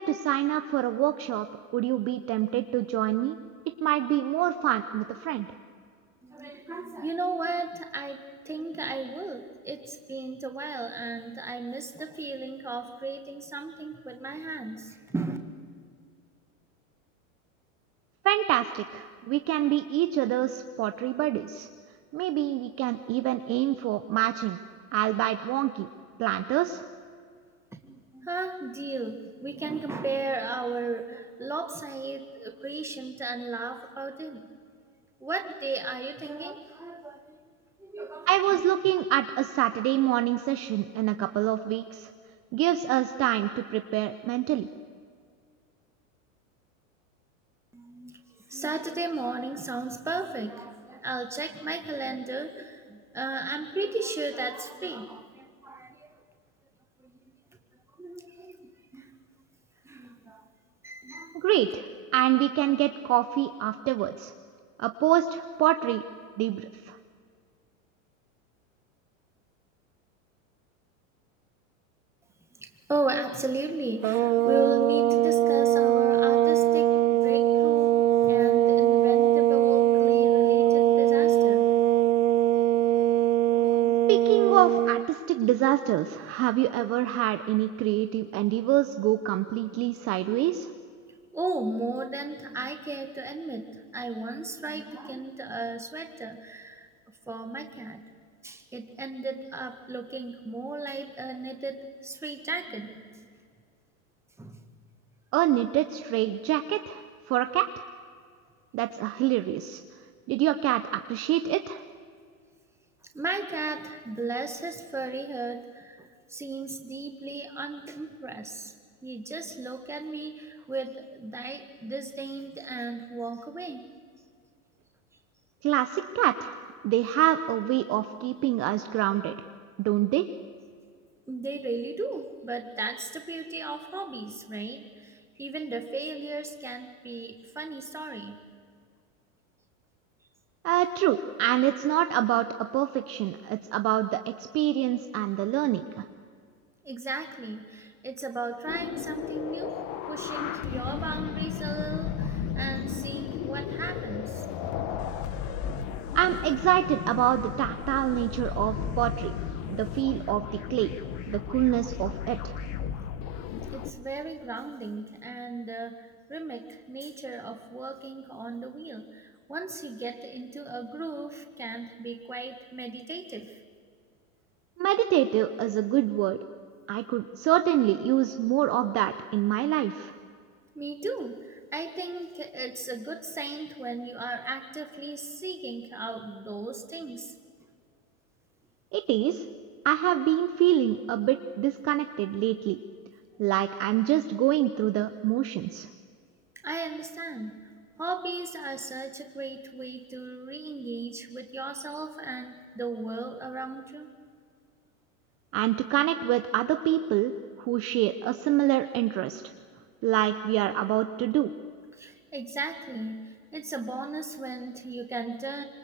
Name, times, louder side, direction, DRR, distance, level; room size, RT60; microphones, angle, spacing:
voice 1, 0.0-1.5 1.7-3.4 3.8-5.5 18.2-21.7 22.1-24.6 24.9-25.9 26.2-26.8 38.3-42.1 42.5-44.7 61.3-61.9 62.1-64.3 64.8-66.0 66.4-67.0 84.1-90.7 105.3-107.0 107.3-107.7 108.7-109.8 110.3-111.8 125.6-126.6 126.8-129.3 129.8-130.3 140.6-146.0 156.1-159.3 159.7-160.9 161.3-162.6 174.8-176.4 176.9-180.1 188.9-189.4 189.8-192.8 193.4-195.9 205.5-207.3 207.6-209.4 210.0-211.5, right 14 dB, 35° right, 9 dB, 0.9 m, -26 dB
voice 2, 6.2-15.4 27.8-34.4 35.2-37.4 37.8-38.6 47.7-48.2 48.5-56.2 57.0-57.2 58.0-59.1 59.8-60.4 60.8-61.7 72.5-81.6 83.0-84.1 91.3-96.9 97.3-98.0 98.4-103.3 104.4-104.6 106.3-106.4 113.1-118.7 119.0-123.8 131.3-138.4 146.8-149.8 150.1-154.5 163.7-173.6 180.8-187.3 196.6-197.5 198.0-204.1 211.9-215.6, right 3 dB, 5° right, 6 dB, 2.0 m, -35 dB
sound 1, 74.0-85.1, right 14 dB, 80° right, 0.7 m, -21 dB
sound 2, 148.7-163.9, left 9 dB, 45° left, 1.8 m, -34 dB
26.5 x 24.5 x 8.0 m, 2.1 s
supercardioid pair, 135°, 41 cm